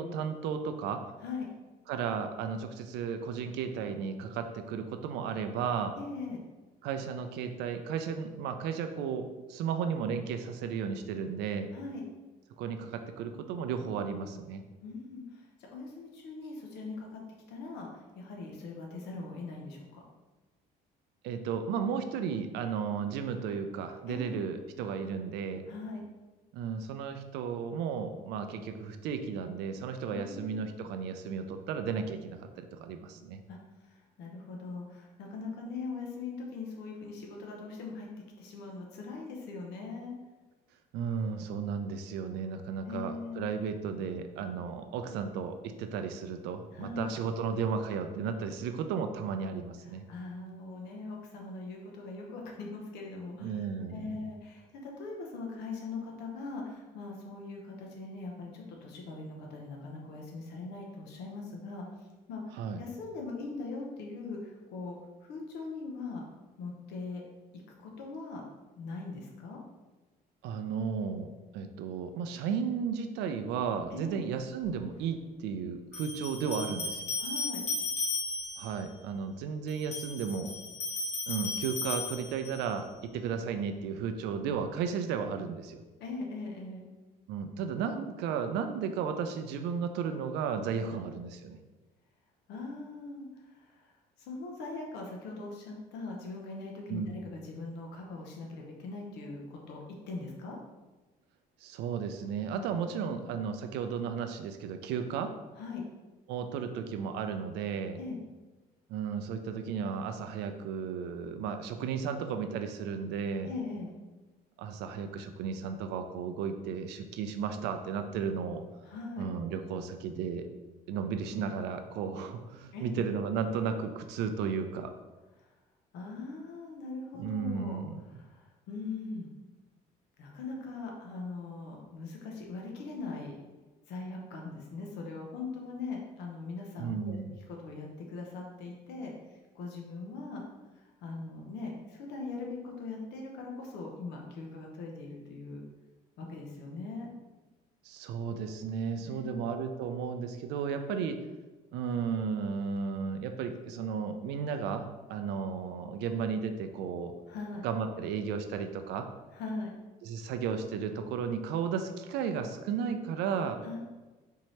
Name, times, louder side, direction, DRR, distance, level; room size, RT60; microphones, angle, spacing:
voice 1, 0.0-1.0 1.9-6.0 6.8-11.7 12.5-14.6 21.2-25.6 26.5-33.4 40.9-50.0 53.4-54.3 62.6-62.8 70.4-77.1 78.6-80.5 81.3-85.8 87.3-91.6 96.9-97.2 101.6-105.3 106.3-108.0 108.9-113.5 114.6-118.6 119.2-120.5 120.9-124.9 127.2-128.0 136.8-137.3 147.8-151.2 151.7-157.1 157.6-159.1 160.0-163.6, right 6 dB, 90° right, 8 dB, 0.4 m, -34 dB
voice 2, 6.0-6.4 11.7-12.1 14.8-17.2 17.5-20.0 24.1-24.4 25.7-26.0 30.0-30.6 33.5-33.6 33.8-38.1 38.4-40.1 41.4-41.6 42.8-43.5 46.7-47.1 49.9-61.8 62.3-66.2 66.6-67.2 67.8-68.4 68.8-69.6 73.9-74.2 77.2-77.7 86.0-86.9 90.8-91.1 92.5-93.9 94.2-100.6 105.5-105.8 108.0-108.2 113.4-113.9 118.8-119.3 122.7-123.0 125.4-125.5 125.9-127.8 128.1-129.3 130.2-133.4 133.9-137.2 137.5-140.4 140.7-145.6 146.2-147.1 149.1-149.3 157.3-157.7 159.3-159.8 163.6-163.8, left 3 dB, 85° left, 0 dB, 0.8 m, -41 dB
sound 1, 74.6-74.7 75.9-78.7 79.7-82.7, left 3 dB, 40° left, 1.2 m, -35 dB
4.4 x 2.8 x 3.1 m, 1.2 s
cardioid pair, 110°, 17 cm